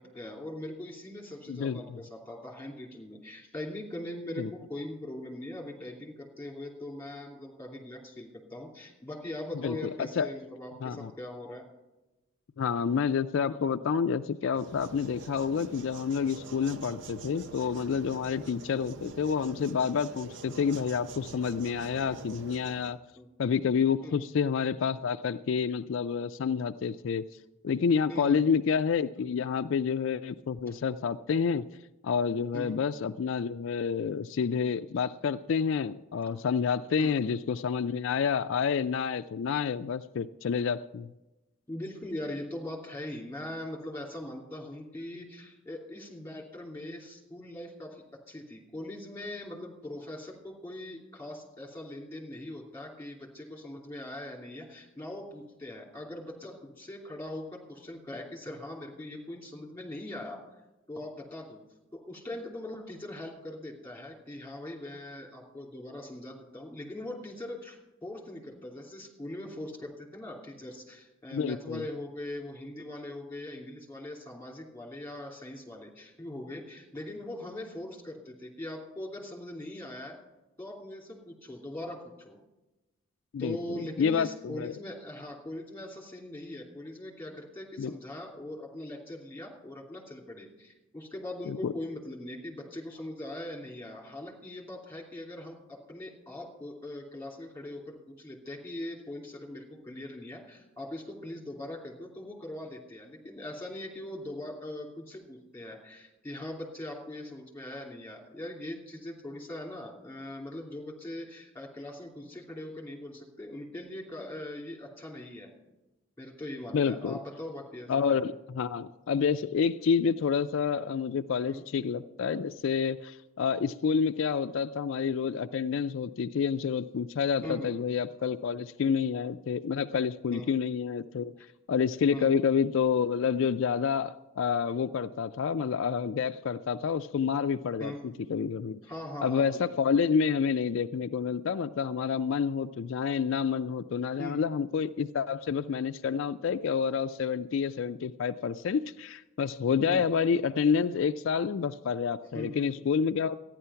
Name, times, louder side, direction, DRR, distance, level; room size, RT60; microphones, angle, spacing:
voice 1, 0.0-11.6 23.2-23.3 24.0-24.2 28.1-28.4 32.5-32.7 37.0-37.1 41.7-60.4 60.9-61.6 61.9-80.2 80.6-82.4 83.4-115.5 116.2-118.2 121.5-121.6 127.4-127.8 128.8-128.9 130.3-130.5 132.1-132.3 137.8-138.0 138.8-139.6 144.2-144.4 149.9-150.0 152.3-152.8, left 1 dB, 10° left, -1 dB, 2.9 m, -41 dB
voice 2, 1.5-2.0 4.4-4.5 9.5-10.3 10.8-11.1 12.6-23.0 23.4-27.2 27.6-31.6 32.0-41.1 71.3-71.8 83.3-84.7 87.8-87.9 91.5-91.7 116.7-117.2 117.9-131.3 131.7-138.8 139.2-153.4, left 6 dB, 70° left, 10 dB, 0.3 m, -29 dB
sound 1, 14.5-22.9, right 3 dB, 65° right, 0.6 m, -45 dB
14.0 x 10.5 x 5.7 m, 1.0 s
head